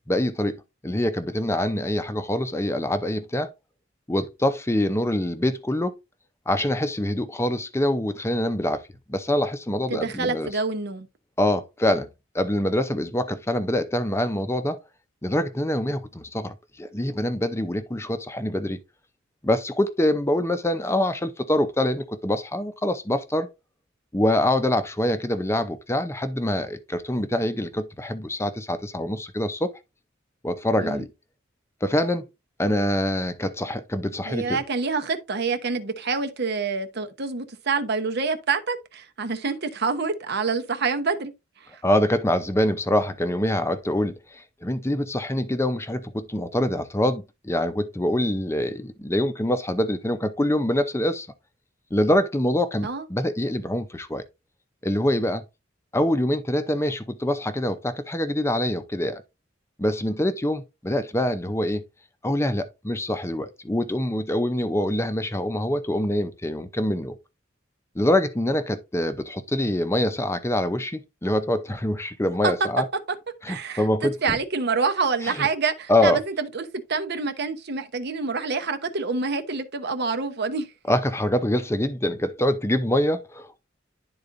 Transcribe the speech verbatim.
بأي طريقة، اللي هي كانت بتمنع عني أي حاجة خالص، أي ألعاب أي بتاع، وتطفّي نور البيت كلّه عشان أحس بهدوء خالص كده وتخلّيني أنام بالعافية، بس أنا لاحظت الموضوع ده قبل تدخّلك في المدرسة. جو النوم. آه فعلًا، قبل المدرسة بأسبوع كانت فعلًا بدأت تعمل معايا الموضوع ده، لدرجة إن أنا يوميها كنت مستغرب، هي ليه بانام بدري وليه كل شوية تصحّيني بدري؟ بس كنت باقول مثلًا آه عشان الفطار وبتاع، لإني كنت باصحى خلاص بافطر وأقعد ألعب شوية كده باللعب وبتاع، لحد ما الكرتون بتاعي ييجي اللي كنت باحبه الساعة تسعة، تسعة ونص كده الصبح وأتفرّج إمم. عليه. ففعلًا أنا كانت صح كانت بتصحّيني هي بقى كده. كان ليها خطة، هي كانت بتحاول ت ت تضبط الساعة البيولوجية بتاعتك علشان تتعوّد على الصحيان بدري. آه، ده كانت معذّباني بصراحة، كان يوميها قعدت أقول طَب أنتِ ليه بتصحّيني كده ومش عارف وكنت معترض اعتراض يعني كنت باقول لا يمكن أصحى بدري تاني وكانت كل يوم بنفس القصة، لدرجة الموضوع كان آه. بدأ يقلب عنف شوية، اللي هو إيه بقى، أول يومين تلاتة ماشي كنت باصحى كده وبتاع، كانت حاجة جديدة عليّا وكده يعني، بس من تالت يوم بدأت بقى اللي هو إيه، أقول لها لأ، مش صاحي دلوقتي وتقوم وتقوّمني وأقول لها ماشي هاقوم أهوّة وأقوم نايم تاني ومكمّل نوم. لدرجة إن أنا كانت بتحُط لي مَيّة ساقعة كده على وشّي، اللي هو تقعد تعمل وشّي كده بمَيّة ساقعة، فما تطفي كنت عليك المروحة والّا حاجة، لأ بس آه، أنت بتقول سبتمبر ما كانش محتاجين المروحة، اللي هي حركات الأمهات اللي بتبقى معروفة دي. آه كانت حركات غلسة جدًا، كانت تقعد تجيب مَيّة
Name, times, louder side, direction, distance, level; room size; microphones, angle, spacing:
voice 1, 0.1-0.6 0.8-3.5 4.1-5.9 6.5-8.8 9.1-10.5 11.4-12.1 12.3-14.8 15.2-18.8 19.4-23.5 24.1-29.7 30.4-31.1 31.8-32.3 32.6-34.6 41.8-51.3 51.9-54.2 54.8-55.4 55.9-59.2 59.8-61.8 62.2-67.2 68.0-72.9 73.4-74.2 75.2-75.5 75.9-76.2 80.9-83.6, left 1 dB, 15° left, 0.7 m, -25 dB
voice 2, 9.9-11.1 30.7-31.0 34.3-41.3 52.8-53.1 72.4-72.5 73.5-80.7, right 4 dB, 55° right, 0.9 m, -27 dB
11.5 x 3.9 x 2.6 m
head